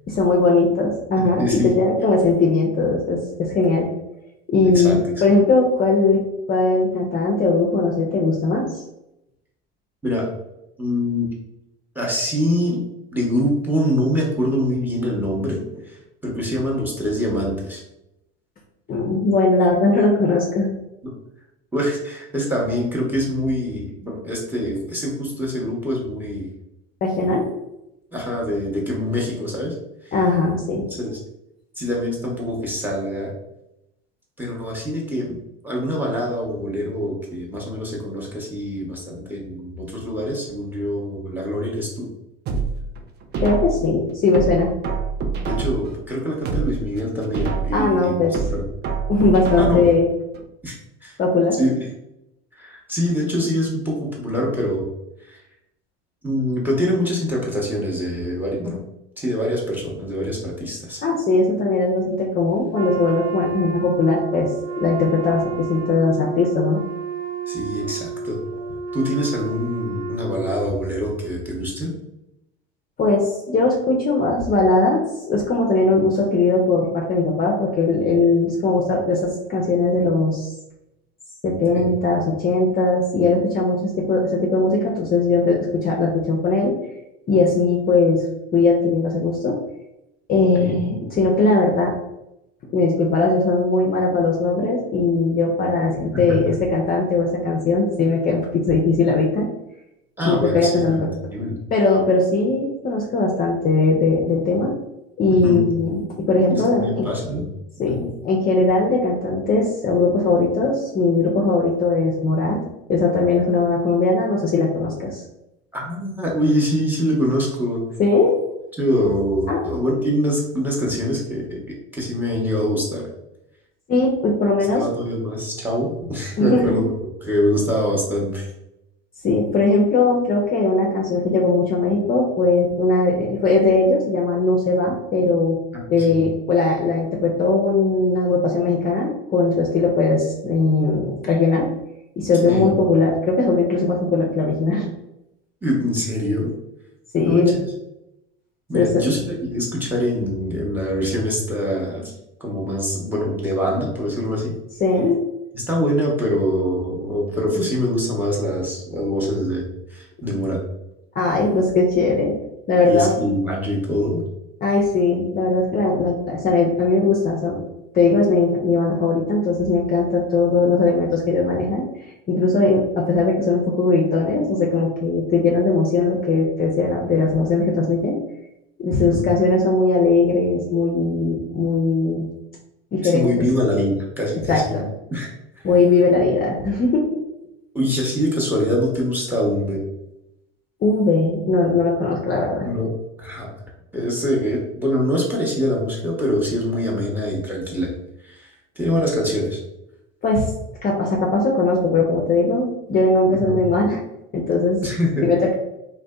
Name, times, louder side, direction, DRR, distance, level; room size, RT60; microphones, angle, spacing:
voice 1, 0.1-3.9 4.5-6.2 6.5-8.6 18.9-20.7 27.0-27.4 30.1-30.8 43.4-44.7 47.7-48.4 49.1-50.1 51.2-51.5 61.0-64.5 64.8-66.8 73.0-80.5 81.4-86.7 87.3-88.2 88.5-89.6 90.3-91.9 92.7-99.5 100.2-101.1 101.7-104.7 105.2-107.1 107.8-108.0 108.2-112.6 112.9-115.2 118.0-118.4 119.5-119.6 123.9-124.8 126.4-126.9 129.2-135.6 135.9-141.7 142.2-144.9 147.1-147.5 148.7-149.0 154.8-155.2 161.1-162.3 162.7-163.1 164.6-167.6 167.9-171.8 172.3-178.2 178.8-182.3 182.9-183.5 184.5-184.9 185.6-187.1 190.8-192.7 200.2-200.5 200.8-204.0 204.3-204.8 205.2-205.6, left 3 dB, 30° left, -1 dB, 0.5 m, -19 dB
voice 2, 1.4-1.7 4.7-5.0 10.0-10.3 10.8-11.3 11.9-12.8 13.1-16.0 16.2-17.8 21.0-21.1 21.7-26.5 28.1-29.7 30.0-30.1 30.9-31.2 31.8-33.3 34.4-35.4 35.6-42.1 43.8-43.9 45.4-48.1 48.5-48.6 49.6-49.9 50.6-50.7 51.0-51.2 51.6-51.8 52.6-54.8 55.3-55.4 56.2-58.8 59.2-61.0 67.5-68.7 68.9-71.9 90.6-90.9 96.1-96.4 100.2-101.5 105.3-105.7 106.5-107.4 107.9-108.1 115.7-117.8 118.8-121.5 121.9-123.0 124.7-126.8 127.2-128.5 135.7-136.2 142.5-142.7 145.6-146.5 147.2-147.7 148.7-152.1 152.4-154.5 155.5-159.6 159.9-160.6 162.8-164.2 179.1-179.2 183.0-184.8 185.1-185.7 187.7-189.8 192.6-192.9 193.2-193.5 193.9-197.9 198.2-199.6 203.4-203.7 204.8-205.3, equal, 5° right, -2 dB, 0.7 m, -24 dB
sound 1, 42.5-43.9 44.3-46.0 46.3-47.9 48.3-50.0 50.3-50.4, right 5 dB, 35° right, 0.4 m, -26 dB
Wind instrument woodwind instrument, 62.7-70.7, right 4 dB, 50° right, 0.8 m, -30 dB
2.5 x 2.2 x 2.2 m, 0.86 s
hypercardioid pair, 80°, 32 cm